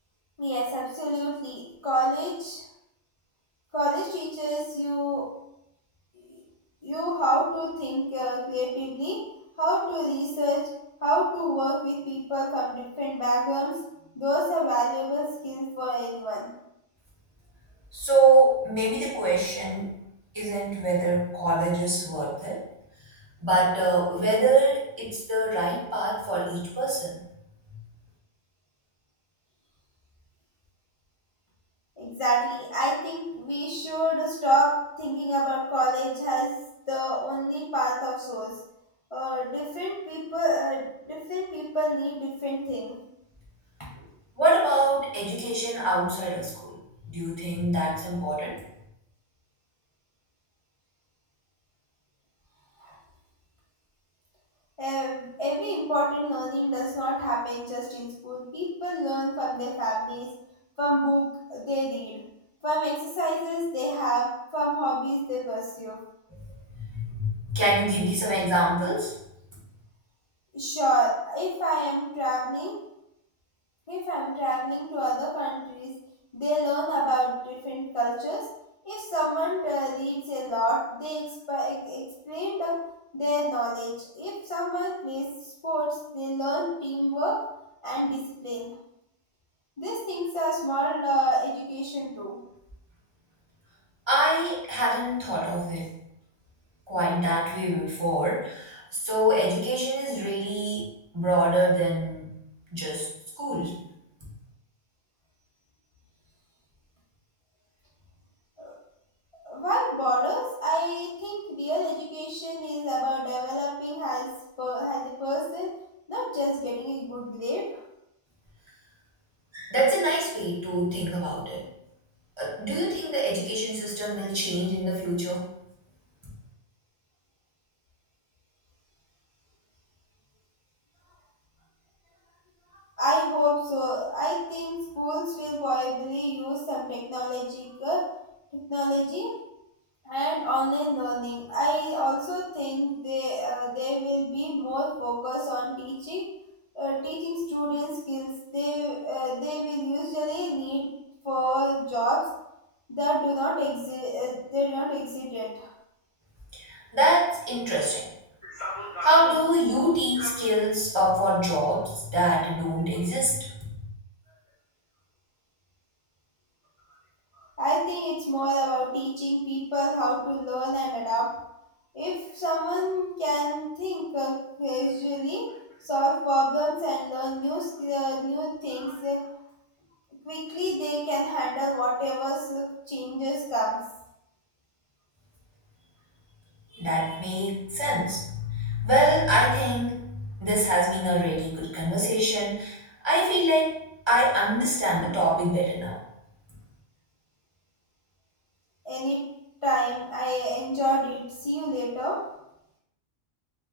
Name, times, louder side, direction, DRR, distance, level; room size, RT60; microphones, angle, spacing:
voice 1, 0.4-2.6 3.7-5.3 6.2-6.4 6.8-9.2 9.6-10.7 11.0-13.8 14.2-16.5 32.0-34.7 35.0-36.5 36.9-38.6 39.1-43.0 52.8-52.9 54.8-60.3 60.8-62.2 62.6-66.0 70.5-72.8 73.9-75.9 76.3-78.4 78.8-82.8 83.1-87.4 87.8-88.7 89.8-92.4 108.6-108.7 109.4-114.3 114.6-115.7 116.1-117.8 133.0-138.0 138.7-139.4 140.0-146.2 146.7-150.9 151.2-152.2 152.9-155.7 158.4-159.1 160.2-160.5 167.6-171.3 171.9-175.4 175.8-179.2 180.2-183.8 198.8-199.2 199.6-202.2, equal, 55° left, -7 dB, 0.3 m, -28 dB
voice 2, 17.9-19.9 20.3-22.6 23.4-27.2 44.4-46.8 47.1-48.6 66.7-69.1 94.1-95.9 96.9-100.9 101.1-102.3 102.7-103.1 103.4-103.7 119.5-121.6 122.4-125.4 156.5-158.1 159.0-163.7 186.7-190.0 190.4-193.8 194.1-196.0, right 1 dB, 25° right, -7 dB, 0.8 m, -25 dB
2.3 x 2.2 x 3.2 m, 0.80 s
omnidirectional pair, 1.2 m